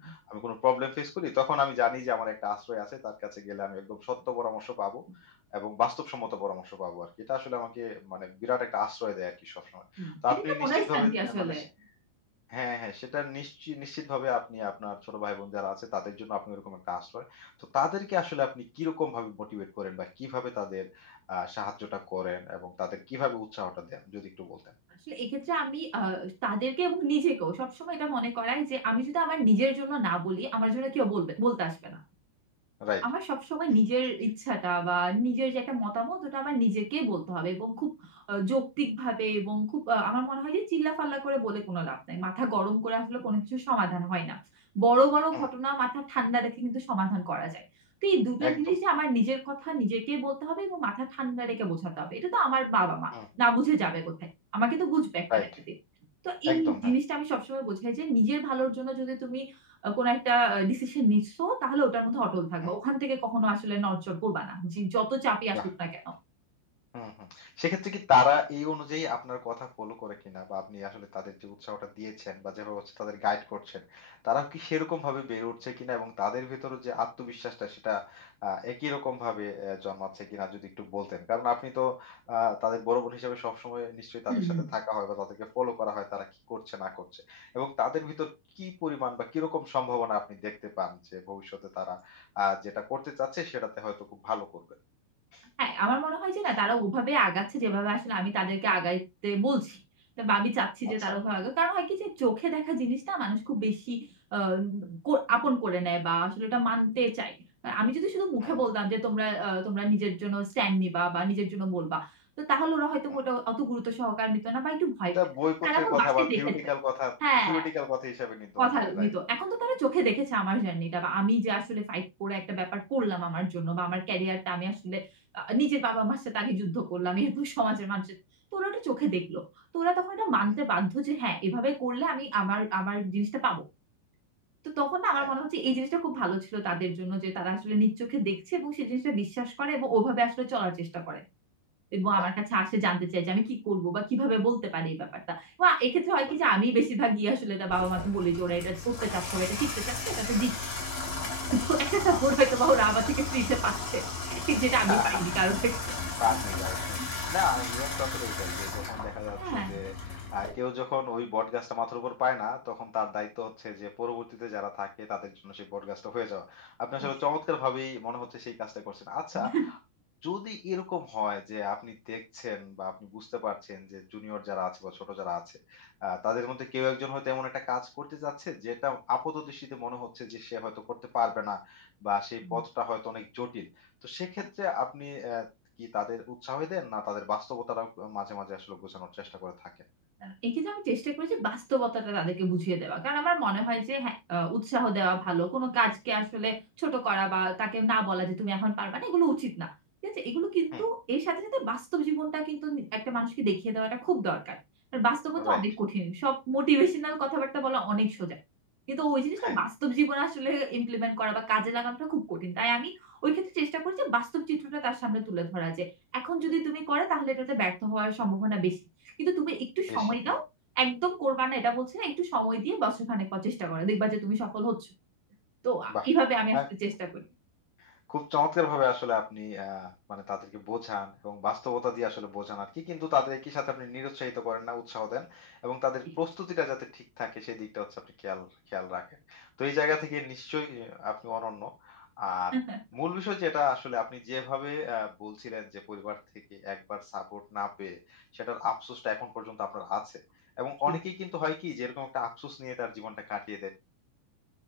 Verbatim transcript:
আমি কোন problem face করি, তখন আমি জানি যে আমার একটা আশ্রয় আছে। তার কাছে গেলে আমি একদম সত্য পরামর্শ পাবো এবং বাস্তবসম্মত পরামর্শ পাবো আরকি। এটা আসলে আমাকে মানে বিরাট একটা আশ্রয় দেয় আরকি সবসময়। হুম, তো এটা আপনি তো মনের নিশ্চিতভাবে শান্তি আ মানে আসলে। হ্যাঁ, হ্যাঁ, সেটা নিশ্চি নিশ্চিতভাবে আপনি আপনার ছোট ভাই-বোন যারা আছে তাদের জন্য আপনি ওরকম একটা আশ্রয়। তো তাদেরকে আসলে আপনি কিরকম ভাবে মোটিভেট করেন বা কিভাবে তাদের আ সাহায্যটা করেন এবং তাদের কিভাবে উৎসাহটা দেন? যদি একটু বলতেন। আসলে এক্ষেত্রে আমি আ তাদেরকে এবং নিজেকেও সবসময় এটা মনে করাই যে আমি যদি আমার নিজের জন্য না বলি, আমার জন্য কেউ বলবে বলতে আসবে না। রাইট। আমার সবসময় নিজের ইচ্ছাটা বা নিজের যে একটা মতামত ওটা আমার নিজেকে বলতে হবে এবং খুব আ যৌক্তিকভাবে এবং খুব আ আমার মনে হয় যে চিল্লাফাল্লা করে বলে কোন লাভ নাই। মাথা গরম করে আসলে কোন কিছুর সমাধান হয় না। বড়, বড় হুম, ঘটনা মাথা ঠান্ডা রেখে কিন্তু সমাধান করা যায়। তো এই দুই টা একদম। জিনিসই আমার নিজের কথা নিজেকে বলতে হবে এবং মাথা ঠান্ডা রেখে বোঝাতে হবে। এটা তো আমার বাবা-মা। হুম, না বুঝে যাবে কোথায়? আমাকে তো বুঝবে একটা না রাইট। একটা দিন। তো এই একদম, হ্যাঁ। জিনিসটা আমি সবসময় বোঝাই যে নিজের ভালোর জন্য যদি তুমি আ কোন একটা আ ডিসিশন নিচ্ছো তাহলে ওটার মধ্যে অটল থাকবা। হুম, ওখান থেকে কখনো আসলে নড়চড় করবা না। জি যত চাপই বাহ! আসুক না কেন। হুম, হুম। সেক্ষেত্রে কি তারা এই অনুযায়ী আপনার কথা ফলো করে কিনা? বা আপনি আসলে তাদের যে উৎসাহটা দিয়েছেন বা যেভাবে হচ্ছে তাদের গাইড করছেন, তারাও কি সেরকম ভাবে বেড়ে উঠছে কিনা? এবং তাদের ভেতরে যে আত্মবিশ্বাসটা সেটা আ একই রকম ভাবে অ্যা জন্মাচ্ছে কিনা যদি একটু বলতেন? কারণ আপনি তো আ তাদের বড় বোন হিসেবে সবসময় নিশ্চয়ই হুম, তাদের সাথে হুম। থাকা হয় বা তাদেরকে ফলো করা হয় তারা কি করছে না করছে। এবং তাদের ভিতর কি পরিমাণ বা কিরকম সম্ভাবনা আপনি দেখতে পান যে ভবিষ্যতে তারা আ যেটা করতে চাচ্ছে সেটাতে হয়তো খুব ভালো করবে? হ্যাঁ, আমার মনে হয় যে না তারা ওভাবে আগাচ্ছে যেভাবে আসলে আমি তাদেরকে আগাইতে বলছি। বা আমি চাচ্ছি যে আচ্ছা। তারা ওভাবে আগাক। কারণ হয় কি যে চোখে দেখা জিনিসটা মানুষ খুব বেশি আ কো আপন করে নেয় বা আসলে ওটা মানতে চায়। আ আমি যদি শুধু মুখে হুম, বলতাম যে তোমরা আ তোমরা নিজের জন্য স্ট্যান্ড নিবা বা নিজের জন্য বলবা। তো তাহলে ওরা হয়তো হুম। ওটা অত গুরুত্ব সহকারে নিত না বা একটু ভয় এটা পেত। তারা বইপত্রের এখন কথা বা বাস্তবে দেখেছে। থিওরিটিক্যাল কথা হ্যাঁ। থিওরিটিক্যাল কথা হিসাবে নিত কথা আরকি। নিত। রাইট। এখন তো তারা চোখে দেখেছে আমার জার্নিটা বা আমি যে আসলে ফাইট করে একটা ব্যাপার করলাম আমার জন্য বা আমার ক্যারিয়ারটা আমি আসলে আ নিজের বাবা-মার সাথে আগে যুদ্ধ করলাম। এরপর সমাজের মানুষের তো ওরা ওটা চোখে দেখল। তো ওরা তখন এটা হুম, মানতে বাধ্য যে হ্যাঁ, এভাবে করলে আমি আমার আমার জিনিসটা পাবো। তো তখন না আমার হ্যাঁ, মনে হচ্ছে এই জিনিসটা খুব ভালো ছিল তাদের জন্য যে তারা আসলে নিজ চোখে দেখছে এবং সেই জিনিসটা বিশ্বাস করে এবং ওভাবে আসলে চলার চেষ্টা করে। এবং বাহ! আমার কাছে আসে জানতে চায় যে আমি কি করব বা কিভাবে বলতে পারি এই ব্যাপারটা। বা এক্ষেত্রে হয় কি হুম, যে আমি বেশিরভাগ গিয়ে আসলে এটা বাবা-মাকে বলি যে ওরা এটা করতে চাচ্ছে বা এটা শিখতে চাচ্ছে এটাতে দিচ্ছি। তো একটা সাপোর্ট হয়তোবা ওরা আমার থেকে ফ্রিতে পাচ্ছে। যেটা আমি পাইনি কারো থেকে। পান নাই রাইট, হ্যাঁ। না নিয়ম তো আসলে এটাই যে যখন দেখা যাচ্ছে হ্যাঁ, যে আ কেউ যখন ওই বটগাছটা মাথার উপর পায় না, তখন তার দায়িত্ব হচ্ছে যে পরবর্তীতে যারা থাকে তাদের জন্য সেই বটগাছটা হয়ে যাওয়া। আপনি আসলে অবশ্যই। চমৎকারভাবেই মনে হচ্ছে সেই কাজটা করছেন। আচ্ছা, যদি এরকম হয় যে আপনি দেখছেন বা আপনি বুঝতে পারছেন যে জুনিয়র যারা আছে বা ছোট যারা আছে আ তাদের মধ্যে কেউ একজন হয়তো এমন একটা কাজ করতে যাচ্ছে যেটা আপাতদৃষ্টিতে মনে হচ্ছে যে সে হয়তো করতে পারবে না বা সেই হুম। পথটা হয়তো অনেক জটিল। তো সেক্ষেত্রে আপনি অ্যা কি তাদের উৎসাহ দেন না তাদের বাস্তবতাটাও মাঝে, মাঝে আসলে বোঝানোর চেষ্টা করে থাকেন? আ এক্ষেত্রে আমি চেষ্টা করি যে বাস্তবতাটা তাদেরকে বুঝিয়ে দেওয়া। কারণ আমার মনে হয় যে হ্যাঁ, আ উৎসাহ দেওয়া ভালো। কোন কাজকে আসলে ছোট করা বা তাকে না বলা যে তুমি এখন পারবা না এগুলো উচিত না। ঠিক আছে? এগুলো হুম, কিন্তু এর সাথে, সাথে বাস্তব জীবনটা কিন্তু নি একটা মানুষকে দেখিয়ে দেওয়াটা খুব দরকার। কারণ বাস্তবতা রাইট। অনেক কঠিন। সব মোটিভেশনাল কথাবার্তা বলা অনেক সোজা। কিন্তু ওই জিনিসটা হ্যাঁ, বাস্তব জীবনে আসলে ইমপ্লিমেন্ট করা বা কাজে লাগানোটা খুব কঠিন। তাই আমি ওই ক্ষেত্রে চেষ্টা করি যে বাস্তব চিত্রটা তার সামনে তুলে ধরা যে এখন যদি তুমি করো তাহলে এটাতে ব্যর্থ হওয়ার সম্ভাবনা বেশি। কিন্তু তুমি একটু বেশি। সময় দাও। একদম করবা না এটা বলছি না। একটু সময় দিয়ে বছরখানেক পর চেষ্টা করো। দেখবা যে তুমি সফল হচ্ছ। তো আ বাহ! এভাবে আমি হ্যাঁ। আসলে চেষ্টা করি। খুব চমৎকারভাবে আসলে আপনি আ মানে তাদেরকে বোঝান এবং বাস্তবতা দিয়ে আসলে বোঝান আরকি। কিন্তু তাদের একই সাথে আপনি নিরুৎসাহিত করেন না, উৎসাহ দেন এবং তাদের জি। প্রস্তুতিটা যাতে ঠিক থাকে সেই দিকটা হচ্ছে আপনি খেয়াল খেয়াল রাখেন। তো এই জায়গা থেকে নিশ্চয়ই আপনি অনন্য। আর মূল বিষয় যেটা আসলে আপনি যেভাবে আ বলছিলেন যে পরিবার থেকে একবার সাপোর্ট না পেয়ে সেটার আফসোসটা এখন পর্যন্ত আপনার আছে। এবং জি। অনেকেই কিন্তু হয় কি যে এরকম একটা আফসোস নিয়ে তার জীবনটা কাটিয়ে দেয়।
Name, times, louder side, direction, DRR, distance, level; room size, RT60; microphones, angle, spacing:
voice 1, 0.0-11.6 12.5-24.6 32.8-33.0 45.3-45.4 48.4-48.7 53.1-53.2 55.3-55.4 56.5-56.9 65.5-65.7 66.9-93.9 94.2-94.5 95.3-95.4 101.1-101.2 108.4-108.5 115.1-117.2 117.5-119.1 135.2-135.3 152.1-152.2 154.9-155.2 156.2-169.8 170.2-175.4 175.7-180.7 181.1-185.5 185.8-189.7 200.7-200.8 205.4-205.6 209.4-209.6 219.9-220.1 225.9-226.1 226.5-226.7 227.8-237.9 238.2-242.6 242.9-246.2 246.5-250.1 250.6-253.7, left 8 dB, 80° left, 4 dB, 1.8 m, -33 dB
voice 2, 10.6-11.6 25.1-32.0 33.0-44.4 44.8-47.6 48.0-53.1 53.4-54.1 54.5-55.3 56.2-59.5 59.8-65.9 84.3-84.7 95.6-99.8 100.2-107.3 107.6-112.1 112.4-115.2 115.6-116.5 117.2-117.7 118.6-125.0 125.3-128.1 128.5-129.4 129.7-133.6 134.8-141.2 141.9-150.7 151.4-155.7 157.0-157.1 159.4-159.8 167.0-167.1 169.4-169.6 190.2-199.7 200.0-204.6 204.9-208.4 208.9-212.9 213.2-215.9 216.1-218.8 219.2-220.4 220.8-224.9 225.6-227.2 242.5-242.8 250.9-251.0, right 3 dB, 60° right, 3 dB, 2.2 m, -28 dB
Water tap faucet / Bathtub (filling or washing), 147.7-160.5, left 3 dB, 40° left, 3.4 m, -35 dB
12.5 x 6.4 x 2.2 m, 0.20 s
omnidirectional pair, 4.7 m